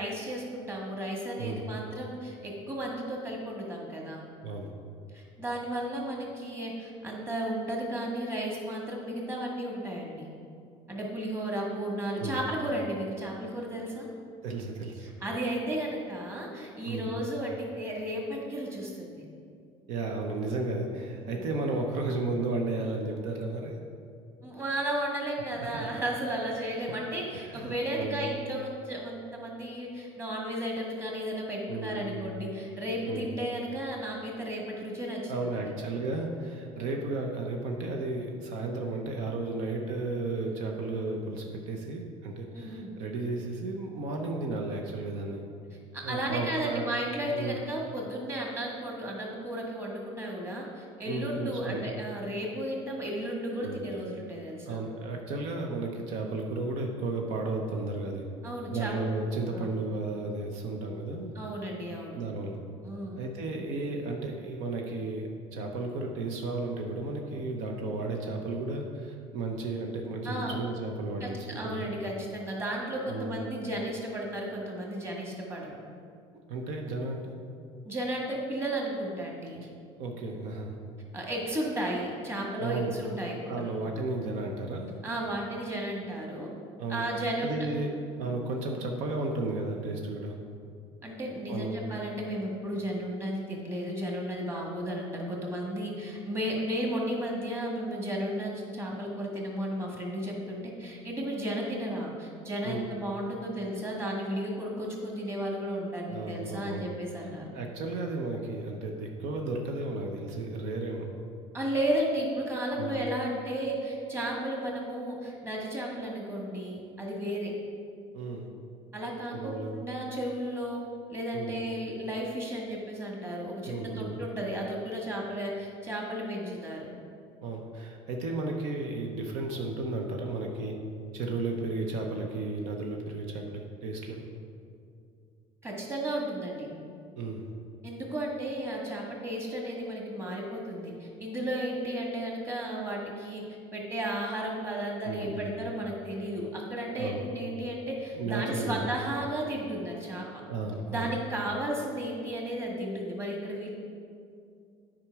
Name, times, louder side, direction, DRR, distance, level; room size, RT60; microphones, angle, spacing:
voice 1, 0.0-4.2 5.1-10.3 10.9-14.1 15.0-19.2 21.2-21.4 24.4-35.7 42.5-42.9 45.9-54.8 58.4-58.9 59.5-59.7 61.3-62.2 62.8-63.2 70.2-70.6 71.2-75.8 77.8-79.6 81.1-83.7 85.0-86.5 86.9-87.7 88.2-88.4 91.0-107.5 111.5-117.5 118.9-120.8 121.1-126.9 135.6-136.7 137.8-143.4 143.7-150.3 150.9-153.7, right 1 dB, 20° right, -2 dB, 1.8 m, -34 dB
voice 2, 14.4-15.1 16.9-17.1 19.9-23.8 25.6-25.9 27.3-28.2 31.7-32.3 33.1-33.3 35.3-45.4 46.0-46.9 47.3-47.6 51.0-51.8 53.6-53.9 54.7-58.3 58.7-61.3 62.1-62.6 63.2-71.9 73.1-73.4 76.5-77.3 80.0-80.7 82.6-82.9 83.5-85.0 86.8-87.0 87.4-90.4 91.5-91.8 102.6-102.8 106.1-106.8 107.5-111.1 112.8-113.0 118.1-118.5 119.3-119.7 121.3-121.5 123.7-124.2 127.4-130.8 131.1-134.2 137.2-137.5 145.0-145.5 147.0-147.3 148.1-148.8 150.5-151.1, right 3 dB, 75° right, 2 dB, 0.9 m, -34 dB
8.8 x 5.1 x 4.8 m, 2.3 s
cardioid pair, 115°, 12 cm